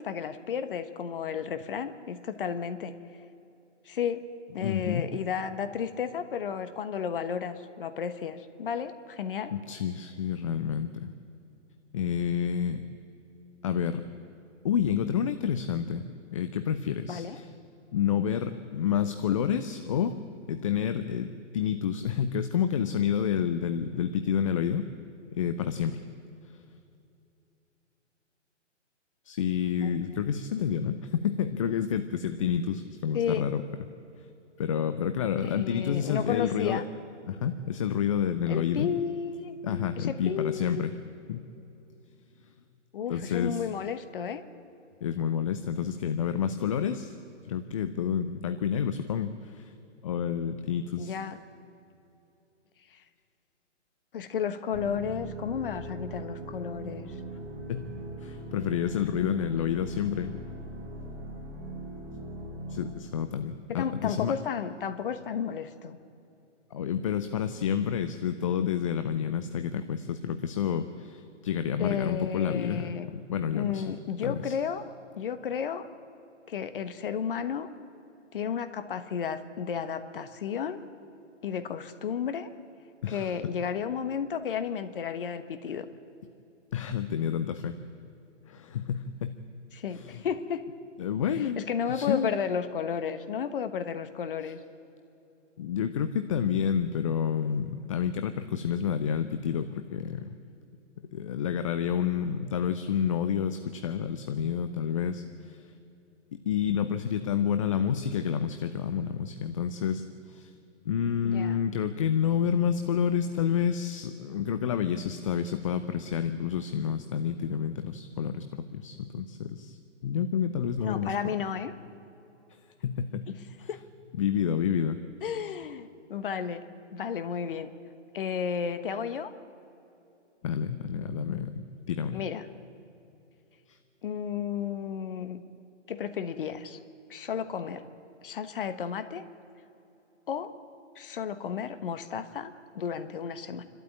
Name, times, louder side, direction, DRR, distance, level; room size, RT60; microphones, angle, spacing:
voice 1, 0.0-2.9 3.9-4.2 4.5-9.5 17.1-17.4 29.8-29.9 33.1-33.4 35.4-36.8 38.5-39.6 40.0-40.8 42.9-44.4 51.0-51.4 52.9-53.0 54.1-57.1 59.2-59.3 63.7-66.0 71.8-73.1 73.5-74.8 75.2-75.9 76.5-77.7 78.3-80.8 81.4-82.5 83.1-85.9 89.7-90.6 91.6-94.6 111.2-111.6 120.8-121.7 123.3-123.4 123.7-123.8 125.2-126.6 126.9-127.7 128.1-129.3 132.1-132.5 134.0-135.4 135.9-136.8 137.1-137.8 138.2-139.2 140.3-140.5 141.0-143.6, left 7 dB, 45° left, 11 dB, 1.3 m, -33 dB
voice 2, 4.6-5.0 9.5-11.1 11.9-12.8 13.6-14.0 14.6-16.1 16.3-17.5 17.9-20.2 20.5-24.9 25.3-26.0 26.5-26.6 29.2-33.6 34.6-36.8 37.3-38.9 39.6-40.9 41.3-41.4 43.1-43.7 45.0-47.1 47.4-49.7 50.0-51.2 57.7-57.9 58.2-60.3 62.7-64.3 66.7-73.8 74.2-74.6 83.0-83.3 86.7-87.8 88.5-89.4 89.9-90.2 91.0-91.6 91.9-92.3 94.4-94.5 95.6-100.4 101.1-105.7 106.3-110.5 110.8-121.1 122.8-123.2 124.2-125.0 130.4-132.2 133.7-133.8, left 8 dB, 25° left, 9 dB, 0.6 m, -29 dB
sound 1, 54.7-62.9, right 1 dB, 10° right, 2.2 m, -40 dB
28.5 x 12.5 x 8.7 m, 2.8 s
figure-of-eight pair, 130°, 36 cm